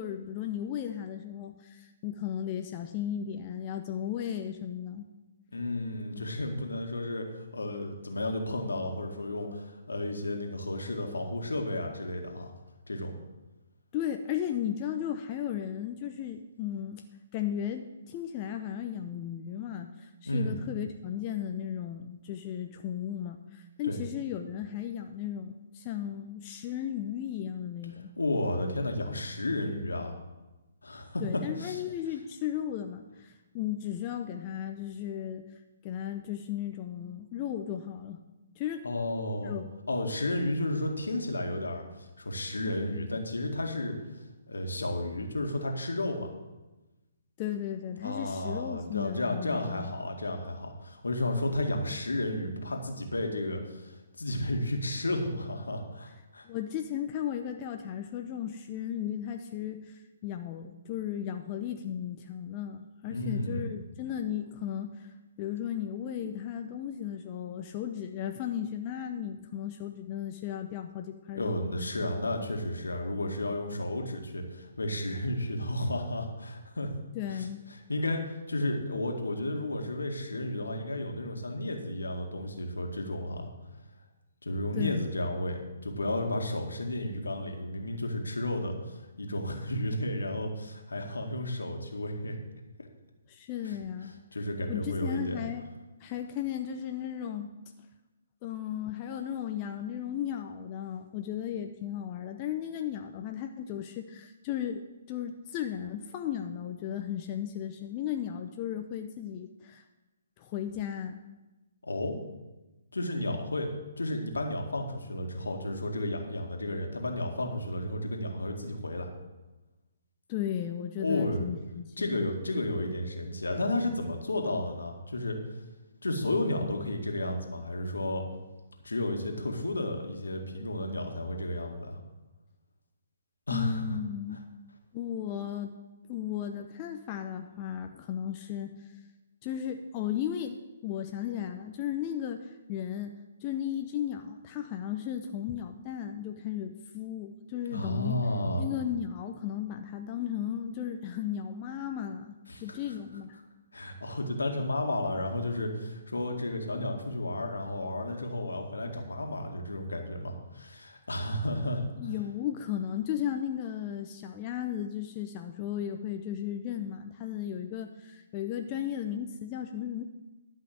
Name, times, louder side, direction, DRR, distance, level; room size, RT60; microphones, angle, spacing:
voice 1, 0.0-5.1 13.9-17.0 17.3-28.1 31.2-35.4 35.8-38.2 38.6-38.8 39.4-39.7 47.4-49.9 56.4-65.1 65.4-71.6 77.1-77.6 84.7-85.1 93.3-94.1 94.7-95.7 96.0-97.5 98.4-109.8 110.4-111.2 120.3-122.3 133.5-134.4 134.9-135.7 136.1-138.7 139.4-143.1 143.4-148.2 148.6-153.4 162.0-170.0, left 10 dB, 30° left, 5 dB, 0.7 m, -35 dB
voice 2, 5.5-7.3 7.5-12.5 12.9-13.1 20.3-20.6 23.8-24.0 28.2-30.1 30.8-31.8 38.8-44.0 44.5-46.3 48.0-56.5 63.1-63.6 71.3-76.9 77.3-83.5 84.4-92.4 92.8-92.9 93.6-93.8 94.3-95.4 111.8-112.2 112.9-113.7 114.0-119.1 121.0-121.5 122.0-125.4 126.0-128.2 128.8-132.0 133.5-133.8 134.3-134.4 147.7-148.7 152.5-152.8 153.7-161.9, left 1 dB, 80° left, 3 dB, 2.0 m, -32 dB
12.0 x 5.7 x 7.8 m, 1.1 s
figure-of-eight pair, 135°, 0 cm